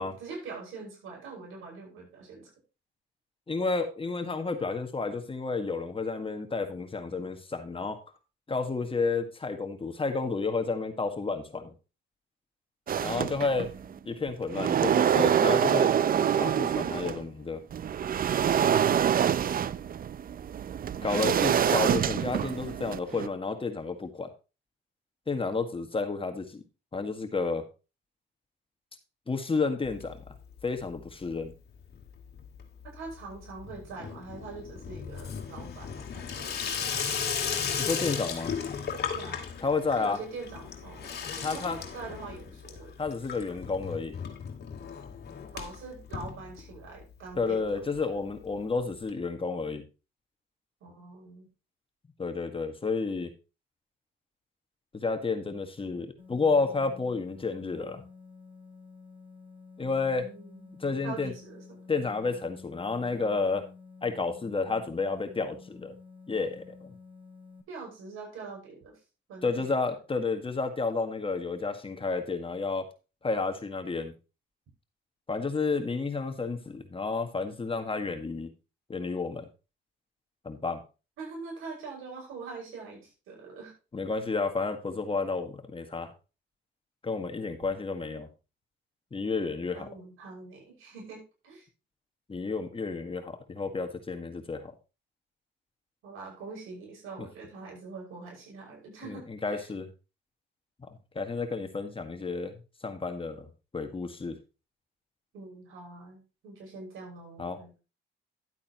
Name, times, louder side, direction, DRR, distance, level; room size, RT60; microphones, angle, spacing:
voice 1, 0.0-2.5 13.5-13.9 32.8-37.2 39.1-39.5 39.9-42.9 45.5-48.1 50.8-51.5 60.2-60.8 61.0-61.8 67.7-69.0 69.3-69.7 81.2-83.7 88.0-88.2 89.5-91.7 96.0-99.7 105.3-107.8, right 4 dB, 80° right, 0 dB, 5.9 m, -44 dB
voice 2, 3.5-8.0 8.5-11.7 13.0-13.7 14.0-15.9 16.4-17.6 21.0-24.3 25.3-26.6 26.9-27.6 29.3-30.2 30.6-31.5 37.8-38.5 39.6-40.2 41.4-41.8 43.0-44.1 47.4-49.8 52.2-53.3 54.9-58.0 59.8-60.3 60.8-61.3 61.9-63.6 64.0-65.9 66.3-66.9 69.4-72.9 73.2-74.1 75.3-78.5 78.9-79.5 80.4-80.8 83.9-86.1 87.0-88.3 89.1-89.9 92.3-94.7 97.2-97.3 99.0-99.9 100.8-102.6 102.8-104.4 107.4-107.6, left 4 dB, 25° left, 6 dB, 1.7 m, -31 dB
sound 1, 12.9-13.8 14.3-17.2 17.7-23.3, right 9 dB, 45° right, 0.5 m, -26 dB
Water tap faucet / Sink (filling or washing), 29.8-30.6 30.9-31.5 31.7-47.0 47.4-47.5 47.6-47.7 48.0-48.1 49.1-49.2, left 6 dB, 50° left, 2.2 m, -36 dB
sound 2, 56.2-67.6, left 4 dB, 25° right, 5.6 m, -51 dB
11.5 x 8.3 x 3.0 m, 0.31 s
cardioid pair, 75°, 21 cm